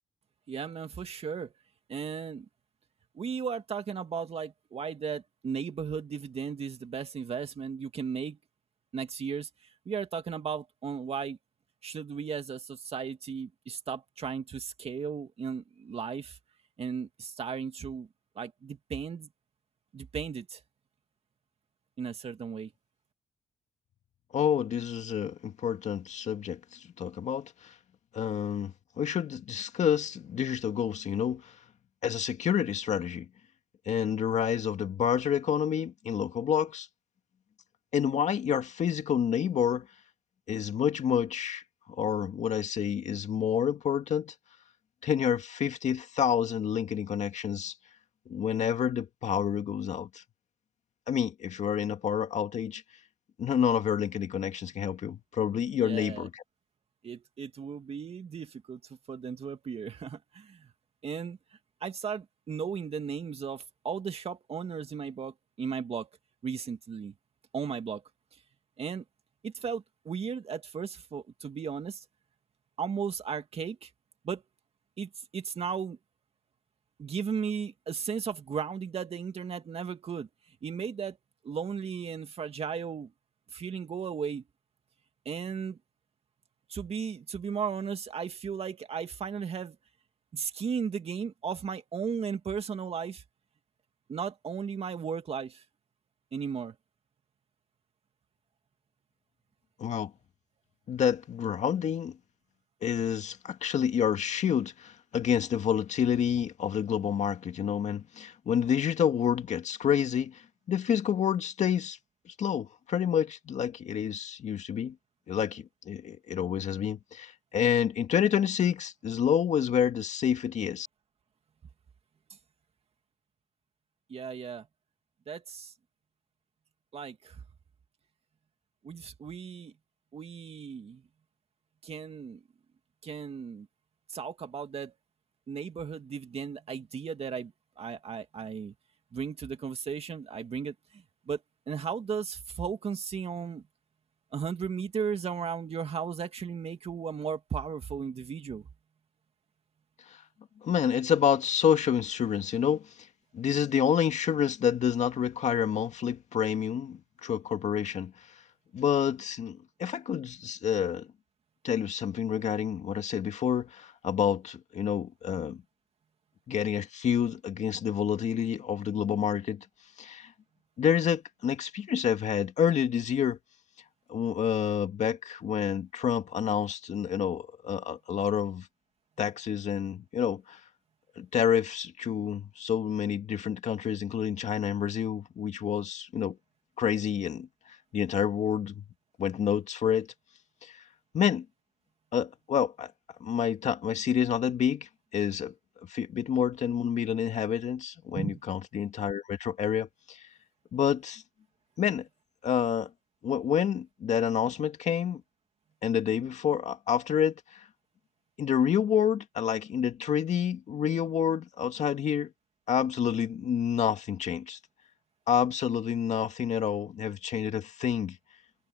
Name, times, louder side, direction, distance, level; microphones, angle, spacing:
voice 1, 0.5-1.5 1.9-2.5 3.1-8.4 8.9-9.5 9.9-11.4 11.8-16.4 16.8-18.1 18.4-19.3 19.9-20.6 22.0-22.7 55.8-56.3 57.0-60.7 61.0-61.4 61.8-66.1 66.4-67.1 67.5-68.0 68.8-69.0 69.4-72.0 72.8-73.9 74.2-74.4 75.0-76.0 77.0-80.3 80.6-81.2 81.4-83.1 83.5-84.4 85.3-85.8 86.7-89.8 90.3-93.2 94.1-95.6 96.3-96.8 124.1-124.7 125.3-125.7 126.9-127.4 128.8-129.7 130.1-131.0 131.8-132.4 133.0-133.7 134.1-134.9 135.5-138.7 139.1-141.4 141.7-143.6 144.3-148.7 198.1-198.4, right 6 dB, 55° right, 2.2 m, -35 dB
voice 2, 24.3-27.7 28.1-31.5 32.0-33.3 33.9-36.9 37.9-39.9 40.5-41.6 41.9-44.3 45.0-47.8 48.3-50.2 51.1-52.8 53.4-56.4 99.8-100.1 100.9-102.2 102.8-110.4 110.7-112.0 112.3-115.0 115.3-120.9 150.1-150.2 150.6-153.1 153.3-158.4 158.7-161.1 161.6-165.6 166.5-169.7 170.0-170.3 170.8-173.4 174.1-178.7 179.2-180.6 181.2-186.4 186.8-187.5 187.9-188.8 189.2-190.1 190.6-190.8 191.1-191.5 192.1-192.9 193.2-195.5 195.9-200.3 200.7-201.2 201.8-202.1 202.4-202.9 203.2-205.2 205.8-207.7 208.4-212.3 212.7-214.6 215.3-218.2, left 8 dB, 70° left, 2.0 m, -28 dB
cardioid pair, 105°, 13 cm